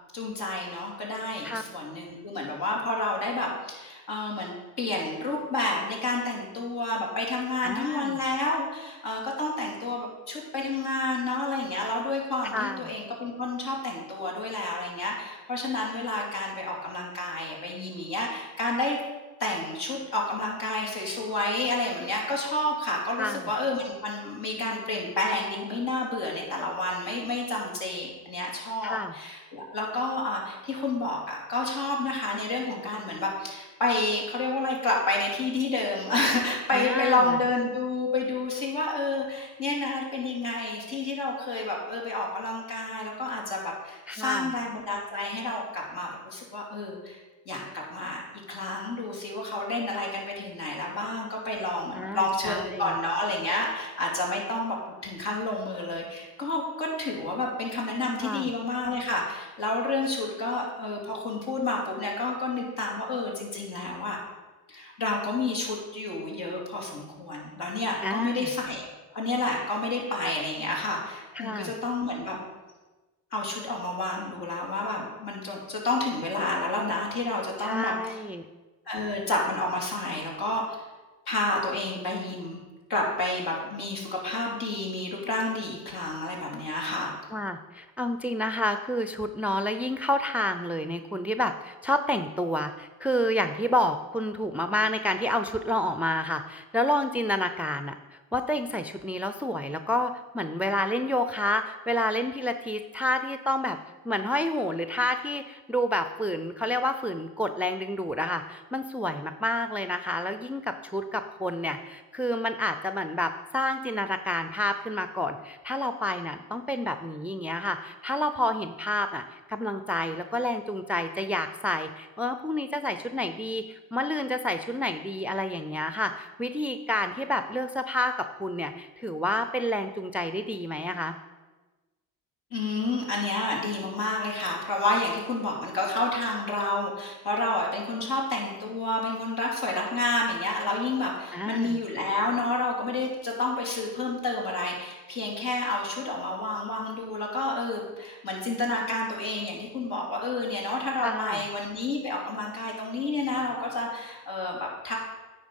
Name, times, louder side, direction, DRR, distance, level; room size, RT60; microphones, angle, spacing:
voice 1, 0.1-19.0 19.4-47.2 47.5-48.2 48.5-54.8 55.0-64.2 64.7-68.9 69.1-72.4 73.3-78.2 78.9-80.8 81.3-82.6 82.9-87.1 132.5-155.0, left 2 dB, 70° left, -2 dB, 2.6 m, -30 dB
voice 2, 7.6-8.2 12.5-12.9 23.2-23.5 28.8-29.1 36.7-37.4 44.1-44.5 51.9-52.9 58.2-58.5 68.0-68.5 71.3-71.7 77.6-78.5 87.3-103.8 104.0-131.2 141.3-141.8 151.0-151.4, left 1 dB, 5° right, 8 dB, 0.5 m, -29 dB
9.4 x 4.5 x 5.3 m, 1.2 s
supercardioid pair, 60°, 41 cm